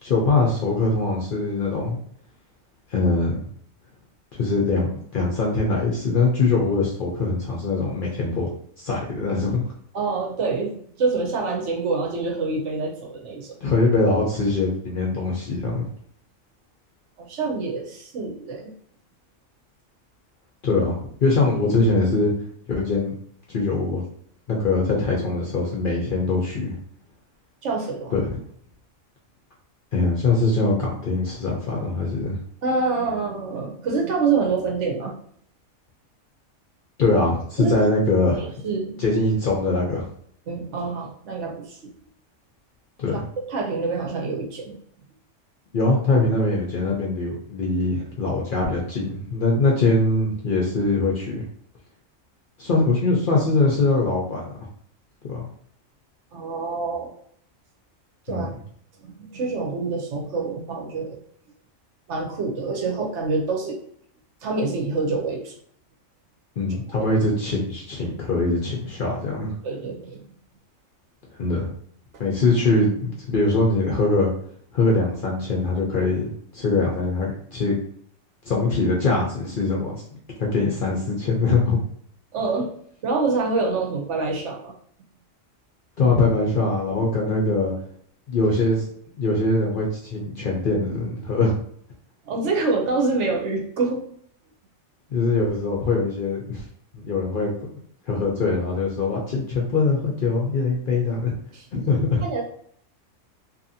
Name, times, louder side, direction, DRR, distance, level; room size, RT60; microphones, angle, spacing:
voice 1, 0.0-2.0 2.9-3.4 4.3-4.9 5.1-8.5 8.8-9.7 13.6-15.8 20.6-22.3 22.7-23.1 23.5-24.0 24.5-26.7 28.1-28.4 29.9-32.4 37.0-38.5 39.0-40.1 43.0-43.2 45.7-51.4 52.6-54.5 55.2-55.5 58.3-58.5 66.6-69.5 71.4-71.7 72.2-74.3 74.7-77.7 78.5-79.9 80.4-81.8 86.0-87.7 88.3-88.8 89.2-91.5 95.1-96.6 96.9-97.5 98.1-101.3 101.7-102.2, left 3 dB, 55° left, -3 dB, 0.6 m, -22 dB
voice 2, 9.9-13.6 17.3-18.7 27.6-28.1 32.6-35.1 37.6-37.7 38.4-39.0 40.5-41.8 43.5-44.8 56.3-57.1 58.3-58.5 59.0-61.2 62.1-63.8 64.4-65.5 67.0-67.1 69.6-70.2 82.3-82.7 83.0-84.7 92.3-94.0 101.5-101.6 102.2-102.4, right 4 dB, 65° right, 0 dB, 1.0 m, -26 dB
2.8 x 2.5 x 2.6 m, 0.63 s
omnidirectional pair, 1.4 m